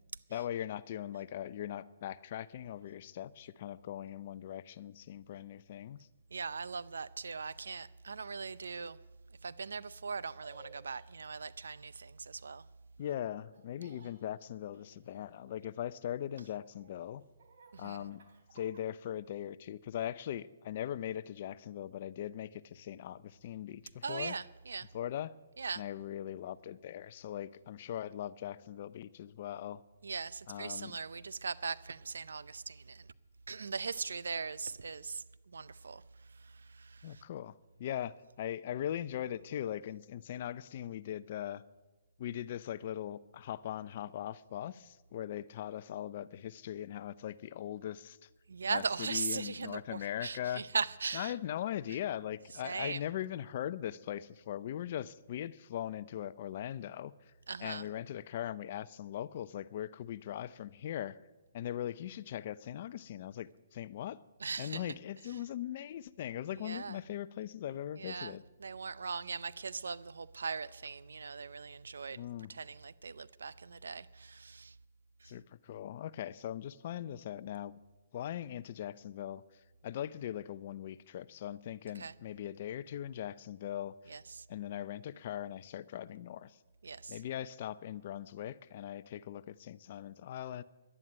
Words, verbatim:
That way you're not doing like a, you're not backtracking over your steps. You're kind of going in one direction and seeing brand new things. Yeah, I love that too. I can't, I don't really do, if I've been there before, I don't really want to go back. You know, I like trying new things as well. Yeah, maybe even Jacksonville to Savannah. Like if I started in Jacksonville, um, stayed there for a day or two, because I actually I never made it to Jacksonville, but I did make it to Saint Augustine Beach Oh, before yeah, yeah, in Florida, yeah. and I really loved it there. So like I'm sure I'd love Jacksonville Beach as well. Yes, it's very Um, similar. We just got back from Saint Augustine, and the history there is is wonderful. oh, cool. Yeah, I I really enjoyed it too. Like in in Saint Augustine, we did. Uh, we did this like little hop on, hop off bus where they taught us all about the history and how it's like the oldest Yeah, uh, the oldest city in city in the North world. America. Yeah, And I had no idea. Like I, I same. never even heard of this place before. We were just we had flown into uh, Orlando and Uh-huh. we rented a car and we asked some locals like where could we drive from here? And they were like, you should check out Saint Augustine. I was like, Saint what? And like it's it was amazing. It was like one of my Yeah. favorite places I've ever Yeah, visited. they weren't wrong. Yeah, my kids loved the whole pirate theme. You know, they really enjoyed Mm. pretending like they lived back in the day. Super cool. Okay, so I'm just planning this out now. Flying into Jacksonville, I'd like to do like a one week trip. So I'm thinking Okay. maybe a day or two in Jacksonville, Yes. and then I rent a car and I start driving north. Yes. Maybe I stop in Brunswick and I take a look at Saint Simon's Island,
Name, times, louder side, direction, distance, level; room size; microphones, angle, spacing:
voice 1, 0.3-6.0 13.0-17.2 17.8-18.2 18.5-24.4 24.9-25.3 25.8-29.8 30.5-30.9 37.0-38.1 38.4-41.6 42.2-48.3 48.7-50.6 51.1-57.1 57.6-61.2 61.5-64.2 64.6-68.4 72.2-72.5 75.3-77.8 78.1-79.4 79.8-84.1 84.5-86.6 87.1-90.6, left 11 dB, 45° left, 0.6 m, -40 dB
voice 2, 6.3-9.0 9.4-12.6 17.7-18.1 24.0-24.9 25.6-25.8 30.0-33.1 33.5-36.0 36.3-37.2 48.5-51.3 52.6-53.1 57.5-57.9 64.4-64.9 66.5-67.0 68.0-72.2 72.5-74.7 75.2-75.3 81.9-82.1 84.1-84.4 86.8-87.2, right 5 dB, 80° right, 0.6 m, -40 dB
Laughter, 10.2-11.0 13.5-14.1 14.7-16.0 16.6-19.1, right 4 dB, 65° right, 3.0 m, -59 dB
11.0 x 11.0 x 9.0 m
hypercardioid pair, 150°, 0 cm